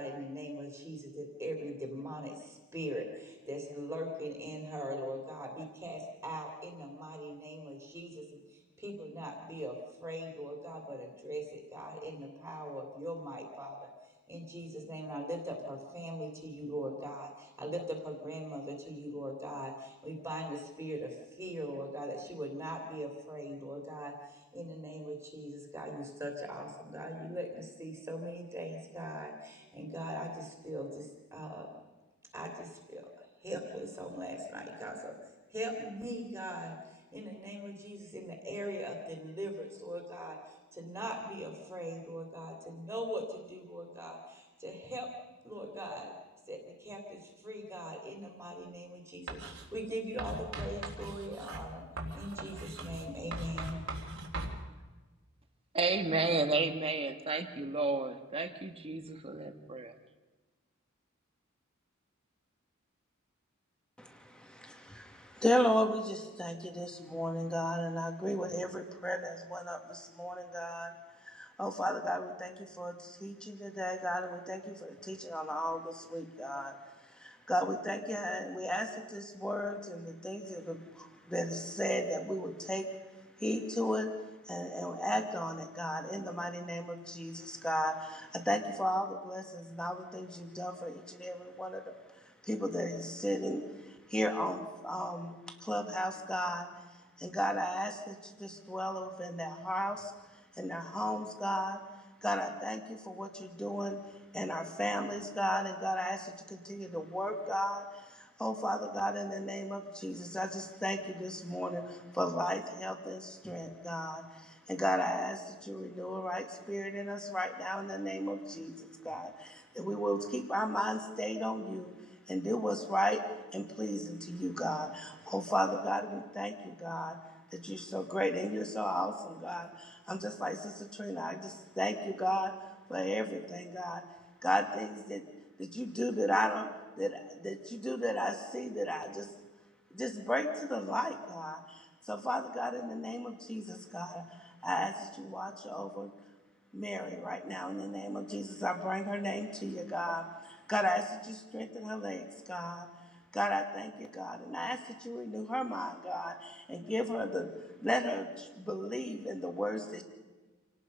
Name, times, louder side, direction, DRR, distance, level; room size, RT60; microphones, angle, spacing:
voice 1, 0.0-31.7 32.3-45.1 45.4-46.1 46.5-51.8 52.1-53.8, equal, 10° right, 1 dB, 3.2 m, -41 dB
Writing, 49.3-49.7 50.2-54.6, right 1 dB, 70° right, 3.5 m, -40 dB
voice 2, 55.7-59.9, right 3 dB, 30° right, 7 dB, 1.6 m, -32 dB
voice 3, 64.0-70.9 71.2-76.7 77.0-82.9 83.4-84.1 84.5-96.7 97.2-100.1 100.6-101.8 102.2-104.0 104.3-121.9 122.3-123.2 123.5-127.2 127.5-132.5 132.9-134.0 134.4-135.2 135.6-136.7 137.0-139.3 139.9-146.1 146.7-152.9 153.3-157.5 157.8-160.0, equal, 5° left, 4 dB, 2.3 m, -35 dB
28.0 x 19.0 x 5.5 m, 1.2 s
head